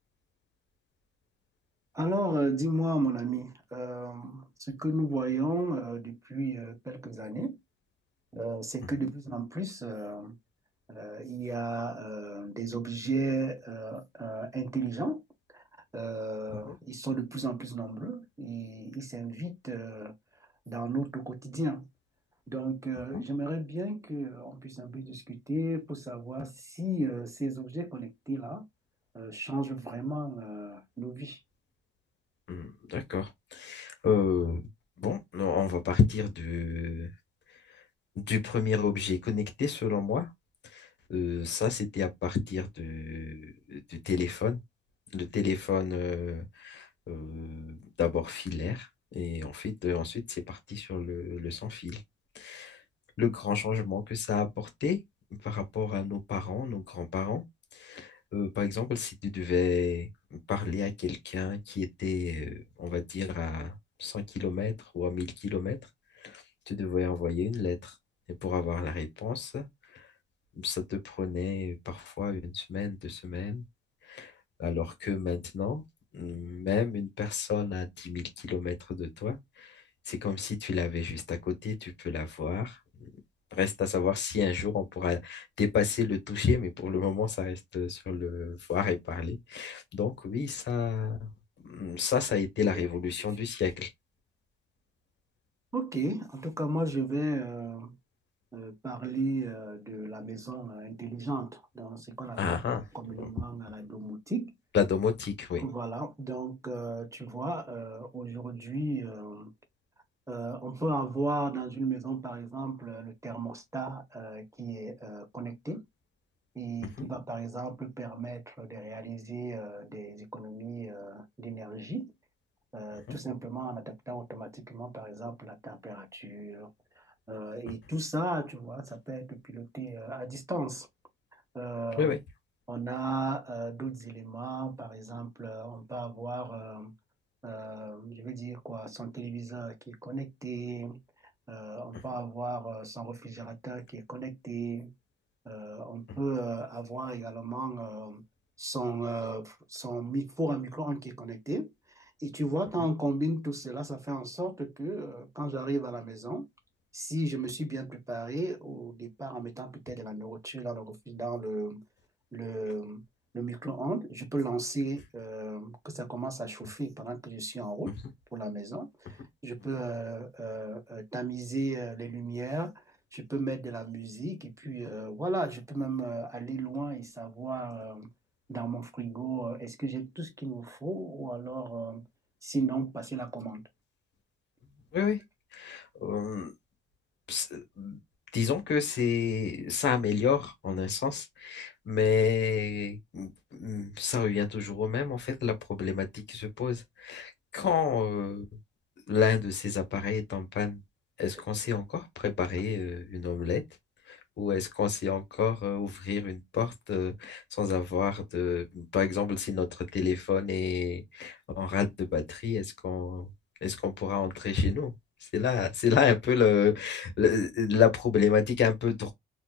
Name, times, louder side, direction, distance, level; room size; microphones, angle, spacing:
voice 1, 1.9-7.6 8.3-10.4 10.9-15.2 15.5-15.6 15.9-20.1 20.7-21.9 22.5-28.6 29.1-31.4 92.7-93.4 95.7-97.9 98.5-102.6 102.9-104.5 105.6-109.5 110.3-115.8 116.5-122.1 122.7-126.7 127.0-130.9 131.5-132.1 132.7-136.9 137.4-141.0 141.5-144.9 145.4-148.2 148.6-151.7 152.0-156.5 156.9-161.8 162.3-163.0 163.3-167.9 168.3-172.8 173.1-178.1 178.5-182.0 182.4-183.6 201.3-201.4 202.7-202.9, right 2 dB, 15° right, 1.1 m, -35 dB
voice 2, 32.5-34.7 35.0-37.1 38.1-40.3 40.7-44.6 45.1-52.0 52.3-52.8 53.2-55.0 55.4-57.4 57.7-63.7 64.0-65.8 66.2-67.9 68.4-69.6 69.9-70.1 70.6-73.6 74.1-74.3 74.6-75.8 76.1-83.1 83.5-91.2 91.6-93.9 102.4-102.8 103.2-103.3 104.7-105.6 117.0-117.1 123.1-123.2 132.0-132.2 141.9-142.0 184.9-185.2 185.5-186.5 187.3-188.0 188.3-198.4 199.1-200.8 201.2-203.6 204.1-213.3 213.6-214.9 215.2-219.1, left 6 dB, 65° left, 1.3 m, -30 dB
4.3 x 2.6 x 2.3 m
cardioid pair, 90°, 20 cm